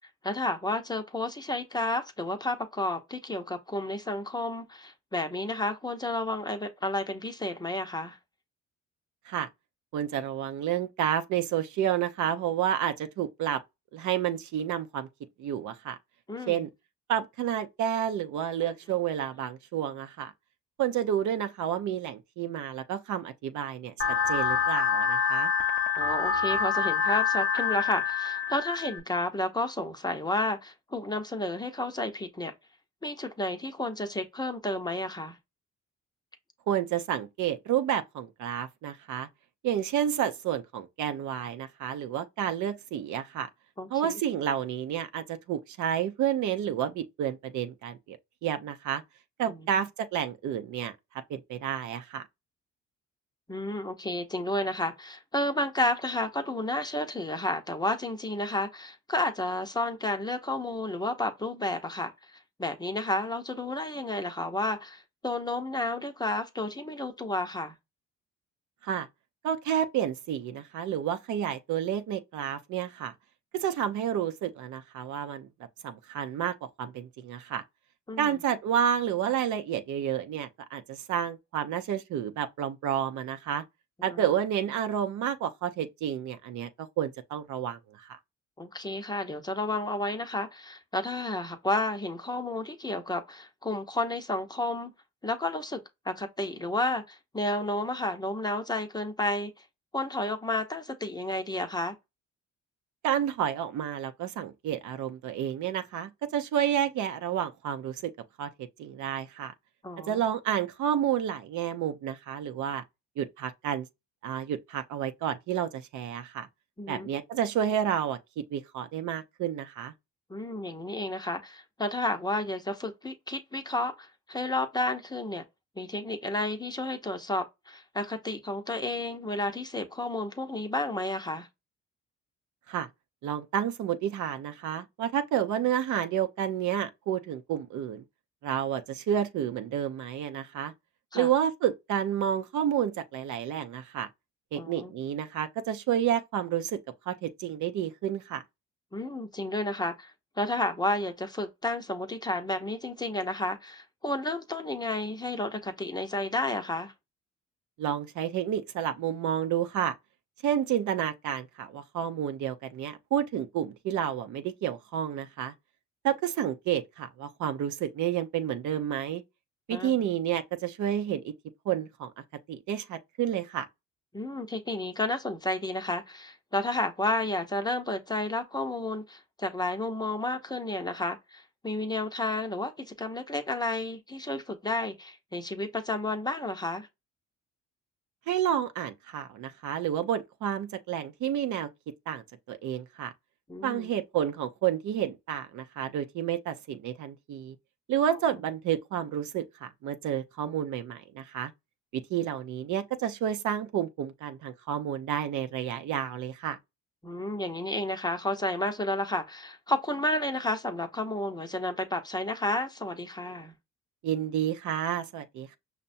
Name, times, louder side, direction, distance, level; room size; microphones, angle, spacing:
voice 1, 0.2-8.2 16.3-16.7 26.0-32.5 33.0-35.4 43.8-44.2 49.5-49.6 53.5-67.7 78.1-78.3 84.0-84.2 88.6-94.9 95.2-99.5 99.9-101.9 109.8-110.2 116.8-117.1 120.3-125.4 125.8-131.5 141.1-141.3 144.6-144.9 148.9-156.9 169.7-170.0 174.1-186.9 193.5-193.9 207.0-213.5, left 1 dB, 15° left, 0.7 m, -31 dB
voice 2, 9.9-13.6 13.9-15.1 15.4-16.0 16.5-16.7 17.1-20.3 20.8-25.5 36.7-39.3 39.6-43.5 43.9-49.0 49.4-50.9 51.3-52.2 68.8-69.1 69.4-73.1 73.5-75.5 75.8-77.6 78.2-83.6 84.0-88.2 103.0-108.1 108.4-109.5 110.1-112.8 113.2-113.9 114.2-116.5 116.9-119.9 132.7-132.9 133.2-138.0 138.4-140.7 141.1-144.1 144.5-146.8 147.1-148.4 157.8-159.9 160.4-165.5 166.0-169.2 169.7-171.3 171.6-172.1 172.5-173.7 188.3-191.7 192.1-193.1 193.6-197.6 197.9-201.5 201.9-206.6 214.0-215.6, right 10 dB, 75° right, 0.6 m, -30 dB
sound 1, 24.0-29.0, left 6 dB, 45° left, 0.7 m, -26 dB
5.5 x 2.1 x 2.6 m
cardioid pair, 90°, 30 cm